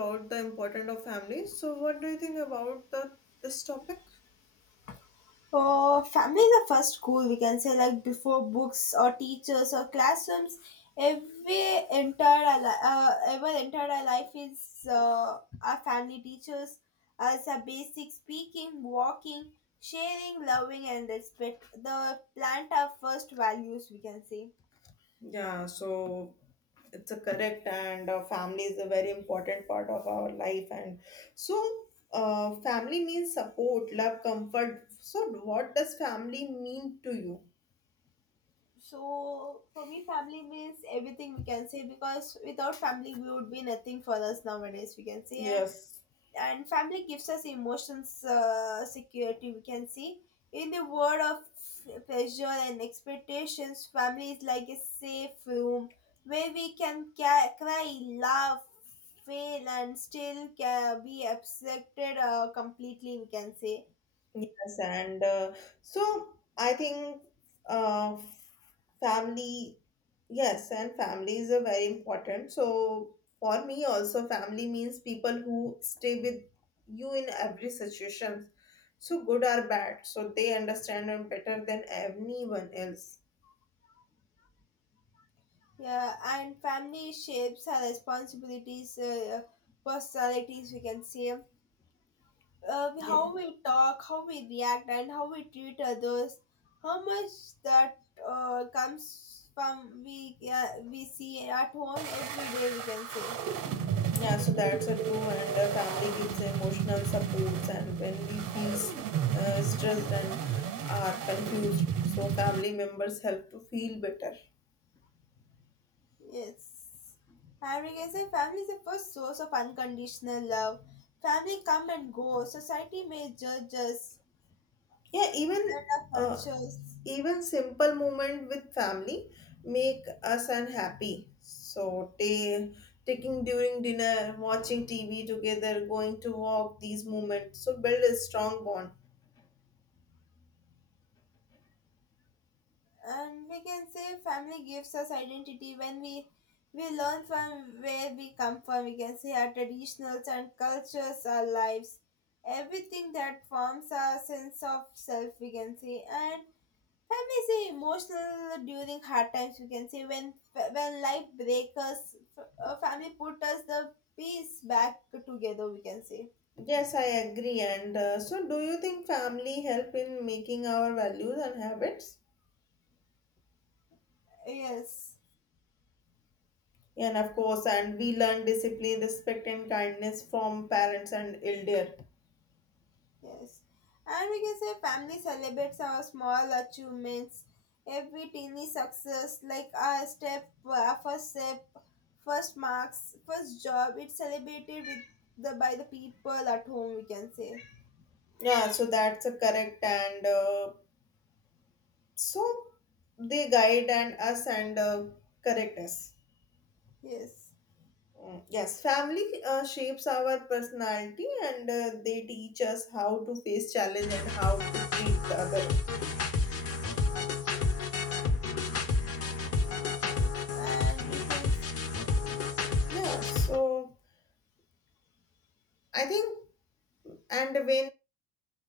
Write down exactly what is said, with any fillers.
about the importance of family. So, what do you think about the this topic? Uh, family is the first school we can say, like before books or teachers or classrooms. Every entire our li- uh, ever entered our life is uh, our family teachers us a basic speaking, walking, sharing, loving, and respect. The plant our first values we can say. Yeah, so it's a correct, and uh, family is a very important part of our life. And so, uh, family means support, love, comfort. So, what does family mean to you? So for me, family means everything we can say, because without family, we would be nothing for us nowadays. We can say, and Yes. and family gives us emotions, uh, security. We can see in the world of pressure and expectations, family is like a safe room where we can ca- cry, laugh, fail, and still ca- be accepted uh, completely. We can say. Yes, and uh, so I think uh, family, yes, and family is a very important. So for me also, family means people who stay with you in every situation, so good or bad. So they understand you better than anyone else. Yeah, and family shapes our responsibilities, uh, personalities, we can say. Uh, Yeah. how we talk, how we react, and how we treat others. How much that uh, comes from we uh, we see at home every day, we can say. Yeah, so that's a true, and the family gives emotional supports, and when we feel uh, stressed and are confused, so family members help to feel better. Yes. And we can say family is the first source of unconditional love. Family come and go. Society may judge us Yeah, even and our uh, cultures. even simple moment with family make us unhappy. So ta- taking during dinner, watching T V together, going to walk, these moments so build a strong bond. And we can say family gives us identity when we we learn from where we come from. We can say our traditionals and cultures, our lives, everything that forms our sense of self, we can say. And family is a emotional during hard times, we can say. When when life breaks us, f- uh, family put us the peace back together, we can say. Yes, I agree. And uh, so, do you think family help in making our values and habits? Yes. And of course, and we learn discipline, respect, and kindness from parents and elder. Yes, and we can say family celebrates our small achievements, every teeny success, like our step, our first step, first marks, first job. It's celebrated with the by the people at home. We can say. Yeah, so that's a correct. And uh, so they guide and us and uh, correct us. Yes. Mm, yes, family uh, shapes our personality, and uh, they teach us how to face challenge and how to treat the other. And we can. Yeah, so I think, and when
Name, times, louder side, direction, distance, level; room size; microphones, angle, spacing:
voice 1, 0.0-3.1 3.4-4.0 25.2-26.3 26.9-31.8 32.1-37.4 45.4-45.7 64.3-67.2 67.6-68.3 69.0-69.7 70.3-73.1 73.4-76.5 76.9-78.5 79.0-83.0 93.1-93.2 104.1-109.0 109.3-111.9 112.2-114.4 125.1-125.8 126.1-138.9 166.6-172.1 177.0-182.0 198.4-200.8 202.2-202.6 203.2-205.2 205.4-206.0 208.2-215.7 222.9-223.9 225.9-226.4 227.0-227.9, left 5 dB, 10° left, 0.3 m, -32 dB
voice 2, 5.5-14.5 14.8-16.7 17.2-19.5 19.8-24.5 38.8-45.6 46.3-50.1 50.5-51.4 51.8-55.9 56.3-58.6 59.3-63.8 85.8-89.4 89.9-91.4 92.6-96.3 96.8-97.9 98.2-103.4 116.2-116.5 117.6-120.8 121.2-124.0 125.7-126.7 143.0-146.2 146.7-151.9 152.4-156.4 157.1-162.0 162.4-163.9 164.2-166.3 174.4-174.9 183.2-183.5 184.1-187.3 187.9-191.6 192.3-192.9 193.3-195.0 195.4-197.6 207.0-207.3 220.0-221.5, left 4 dB, 85° left, 0.9 m, -32 dB
sound 1, 102.0-112.6, right 8 dB, 50° right, 0.8 m, -32 dB
Cat, 194.6-195.1 196.2-196.3 197.5-197.8 198.4-198.9 199.8-200.2, left 7 dB, 55° left, 1.1 m, -44 dB
sound 2, 214.0-223.6, left 4 dB, 40° left, 0.8 m, -30 dB
2.8 x 2.4 x 3.7 m
hypercardioid pair, 75°, 40 cm